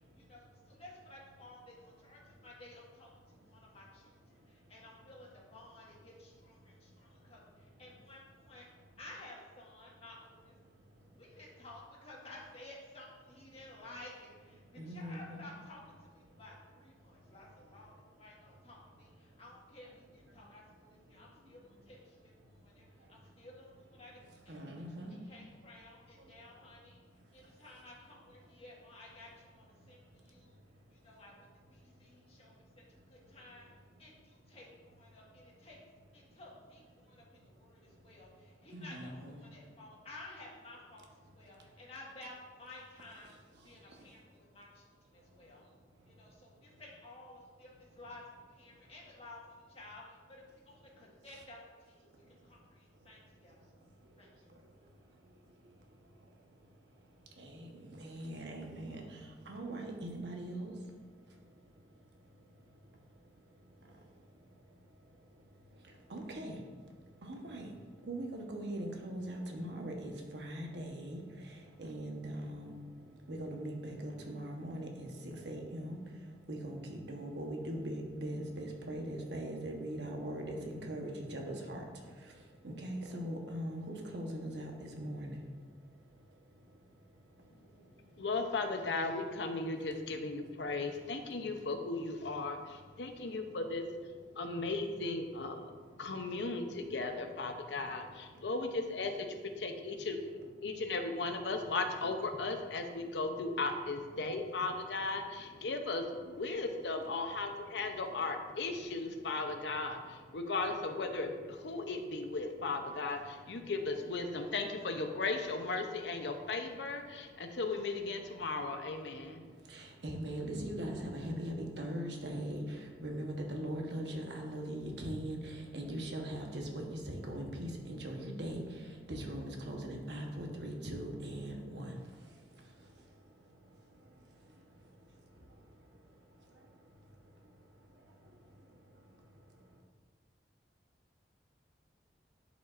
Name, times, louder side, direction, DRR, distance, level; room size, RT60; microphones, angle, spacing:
voice 1, 0.0-8.7 9.0-10.6 11.1-24.6 25.0-27.0 27.3-30.6 30.9-33.7 34.0-35.8 36.1-43.3 43.6-45.7 46.1-53.6 54.2-54.5, left 2 dB, 35° left, -4 dB, 1.6 m, -54 dB
voice 2, 14.8-15.5 24.5-25.2 38.7-39.4 57.4-60.7 66.1-66.6 67.2-67.7 68.0-71.2 71.5-72.8 73.3-76.0 76.5-81.8 82.6-85.4 119.7-132.0, right 1 dB, 75° right, 1 dB, 1.1 m, -40 dB
voice 3, 88.2-93.8 94.3-119.5, left 3 dB, 80° left, 5 dB, 0.7 m, -36 dB
11.0 x 5.1 x 2.5 m, 1.5 s
head